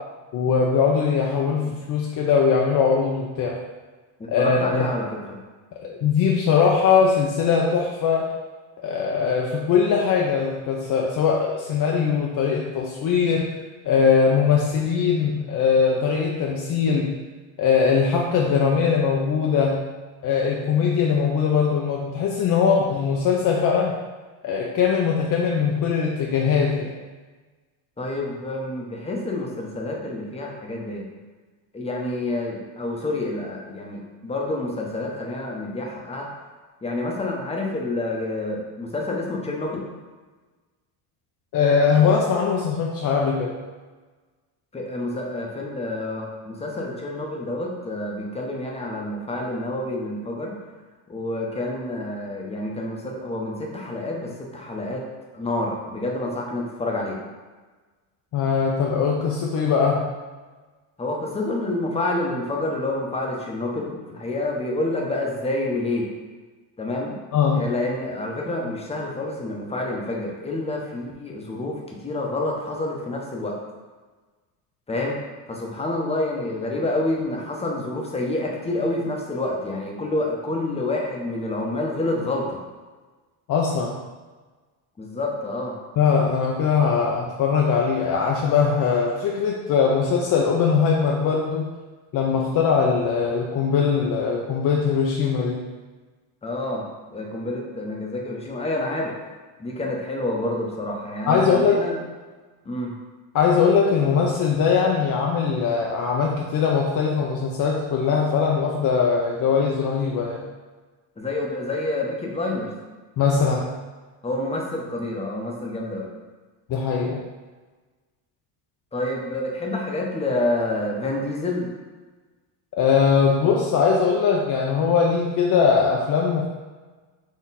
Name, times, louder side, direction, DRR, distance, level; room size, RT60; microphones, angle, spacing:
voice 1, 0.3-3.6 4.3-4.9 5.8-8.3 8.8-13.5 13.8-17.2 17.6-19.9 20.2-23.9 24.4-26.9 41.5-43.5 58.3-60.1 67.3-67.7 83.5-84.0 86.0-91.7 92.1-95.6 101.3-101.8 103.3-110.4 113.2-113.7 116.7-117.2 122.8-126.5, left 6 dB, 45° left, -2 dB, 0.6 m, -21 dB
voice 2, 4.2-5.4 28.0-31.1 31.7-36.3 36.8-39.8 44.7-50.6 51.1-55.0 55.3-57.2 61.0-66.1 66.8-67.1 67.5-73.5 74.9-75.2 75.5-82.6 85.0-85.7 96.4-96.9 97.1-99.1 99.6-102.0 102.6-103.0 111.2-112.7 114.2-116.1 118.9-121.7, left 2 dB, 15° left, -1 dB, 0.8 m, -28 dB
4.2 x 2.9 x 4.0 m, 1.3 s
cardioid pair, 115°, 45 cm